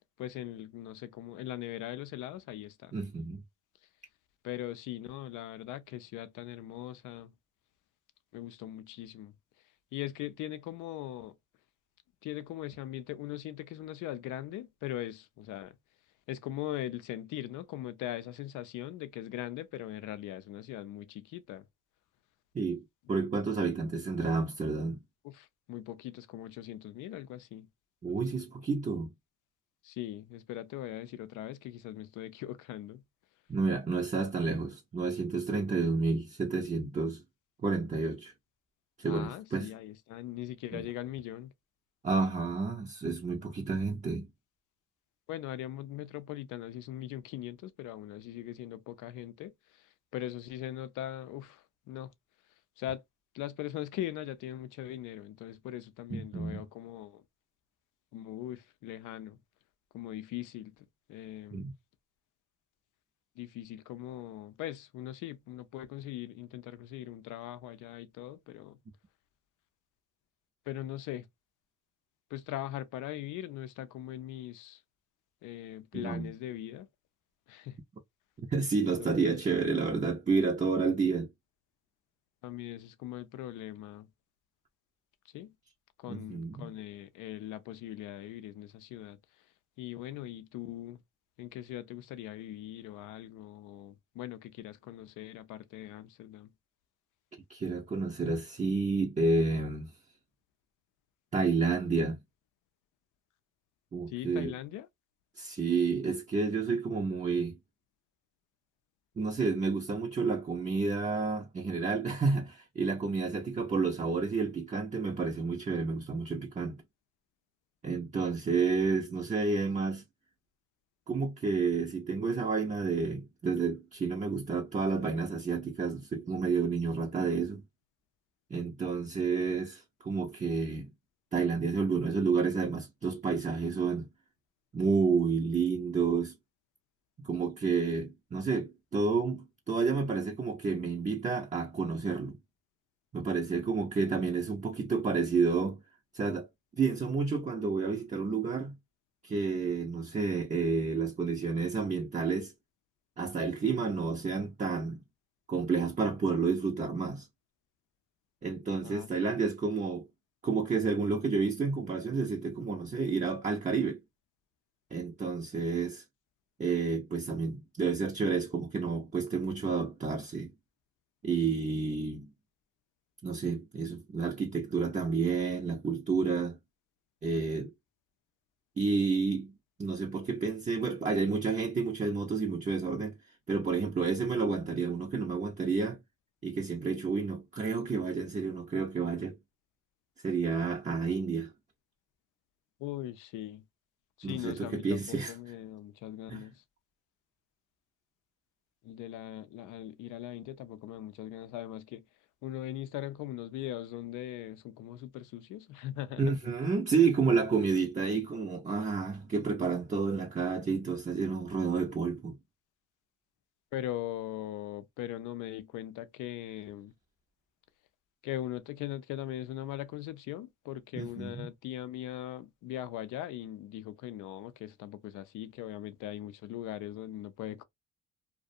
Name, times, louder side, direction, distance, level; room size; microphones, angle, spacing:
voice 1, 0.2-3.0 4.4-7.3 8.3-9.3 9.9-11.3 12.2-15.8 16.3-21.6 25.2-27.7 29.8-33.0 39.1-41.5 45.3-49.9 50.1-52.1 52.8-53.0 53.3-57.2 58.1-59.4 59.9-61.6 63.4-68.8 70.7-71.3 72.3-74.8 75.4-76.9 77.5-77.8 78.8-79.3 82.4-84.1 85.3-85.5 86.0-89.2 89.8-91.0 91.4-96.5 104.1-104.9 158.8-159.1 192.8-193.6 194.2-196.6 198.8-202.0 202.4-206.2 213.7-216.9 218.2-227.6, left 13 dB, 85° left, 0.5 m, -40 dB
voice 2, 2.9-3.4 22.5-22.8 23.1-25.0 28.0-29.1 33.5-37.2 37.6-38.3 39.0-39.7 40.7-40.8 42.0-44.3 56.1-56.6 61.5-61.7 75.9-76.3 78.5-81.3 86.1-86.7 97.5-99.9 101.3-102.2 103.9-104.5 105.4-107.6 109.2-116.8 117.8-120.0 121.1-127.6 128.5-130.9 131.3-134.1 134.7-136.3 137.2-142.4 143.1-145.8 146.1-146.5 146.8-148.8 149.2-152.5 153.2-155.0 155.5-157.3 158.4-160.1 160.4-164.0 164.9-166.0 166.6-170.5 171.2-172.3 173.2-176.6 177.2-177.7 178.8-179.5 179.8-183.1 183.5-186.0 186.4-189.4 190.2-191.5 194.2-195.3 196.3-196.5 206.2-212.4 221.0-221.4, right 4 dB, 25° right, 0.5 m, -30 dB
2.4 x 2.1 x 2.6 m
cardioid pair, 90°, 30 cm